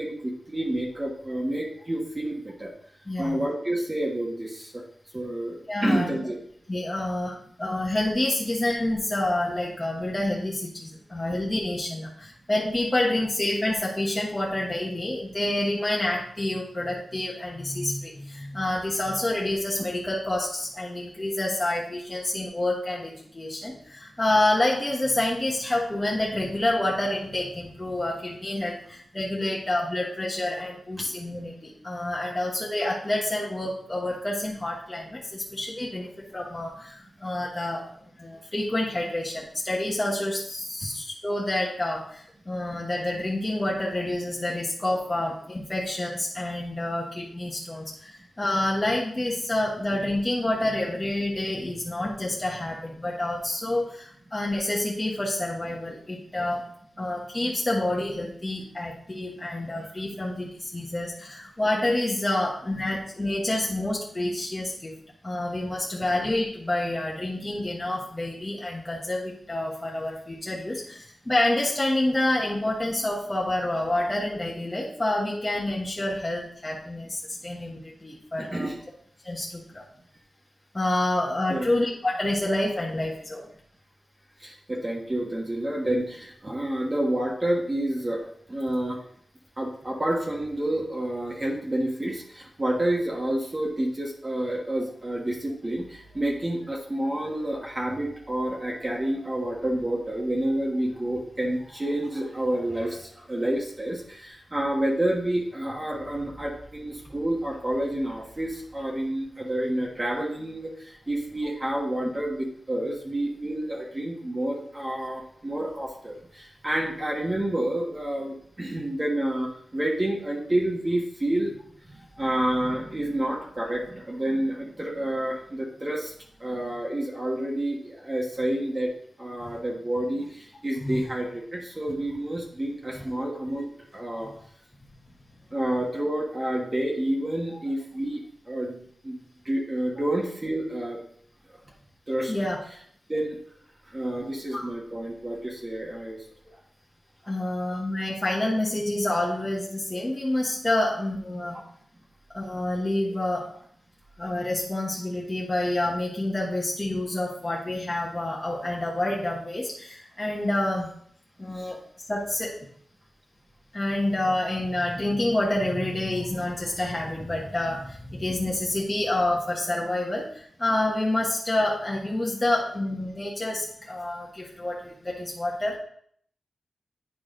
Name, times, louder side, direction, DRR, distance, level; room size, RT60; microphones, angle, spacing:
voice 1, 0.0-2.7 3.2-4.8 5.1-6.4 31.0-31.1 40.8-40.9 59.8-59.9 78.4-78.8 81.5-81.7 84.4-89.0 89.6-121.5 121.9-126.1 126.4-128.9 129.2-134.3 135.5-138.2 138.5-141.0 142.1-142.3 143.1-143.4 143.9-146.2 151.5-151.6 153.1-153.2 161.5-161.7, right 1 dB, 30° right, -2 dB, 1.4 m, -29 dB
voice 2, 3.1-3.4 5.7-6.1 6.7-37.8 38.2-56.6 57.0-64.9 65.2-78.7 79.2-79.8 80.7-83.4 129.4-129.5 130.8-131.0 142.3-142.6 144.5-144.6 147.3-151.6 152.3-153.5 154.2-160.9 161.4-161.8 162.1-162.6 163.7-175.8, left 1 dB, 25° left, -4 dB, 1.3 m, -28 dB
9.5 x 4.8 x 3.8 m, 0.64 s
wide cardioid pair, 80°, 0 cm